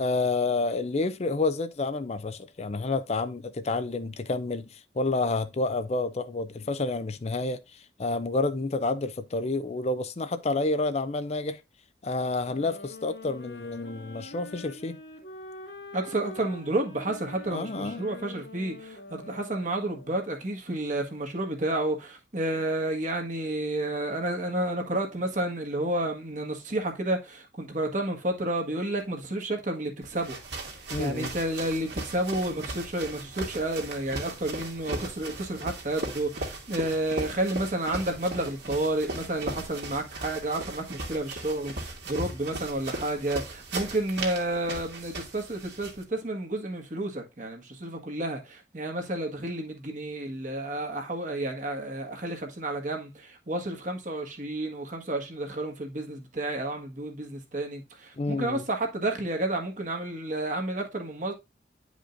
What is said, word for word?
آه اللي يفرق هو ازاي تتعامل مع الفشل. يعني هل هتتعام- تتعلم تكمل، ولا هتوقف بقى وتحبط؟ الفشل يعني مش نهاية، آه مجرد ان انت تعدل في الطريق. ولو بصينا حتى على اي رائد اعمال ناجح، آه هنلاقي في قصته اكتر من من مشروع فشل فيه. اكثر اكثر من دروب حصل، حتى اه لو مش اه مشروع فشل فيه، حصل معاه دروبات اكيد في ال- في المشروع بتاعه. آه يعني آه، انا انا انا قرات مثلا اللي هو نصيحه كده، كنت قراتها من فتره، بيقول لك ما تصرفش اكتر من اللي بتكسبه. يعني انت اللي بتكسبه ما تصرفش ما تصرفش يعني اكتر منه، تصرف تصرف حتى قده. آه، خلي مثلا عندك مبلغ للطوارئ، مثلا لو حصل معاك حاجه، حصل معاك مشكله في الشغل، دروب مثلا ولا حاجه، ممكن آه، تستثمر تستثمر من جزء من فلوسك، يعني مش تصرفها كلها. يعني مثلا لو داخل لي مية جنيه، ال- احاول يعني أ- اخلي خمسين على جنب، واصرف خمسة وعشرين و25 ادخلهم في البيزنس بتاعي، او اعمل بيه بيزنس تاني. ممكن امم اوسع حتى دخلي يا جدع، ممكن اعمل اعمل اكتر من مصدر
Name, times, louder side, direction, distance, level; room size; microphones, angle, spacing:
voice 1, 0.0-11.6 12.0-15.0 17.5-18.0 30.9-31.3 58.2-58.6, left 3 dB, 35° left, 0.4 m, -29 dB
sound 1, 12.4-20.4, left 2 dB, 90° left, 2.0 m, -45 dB
voice 2, 15.9-30.4 30.6-61.3, right 1 dB, 45° right, 1.5 m, -31 dB
sound 2, 30.0-46.0, right 2 dB, 70° right, 2.1 m, -38 dB
10.0 x 5.1 x 2.6 m
head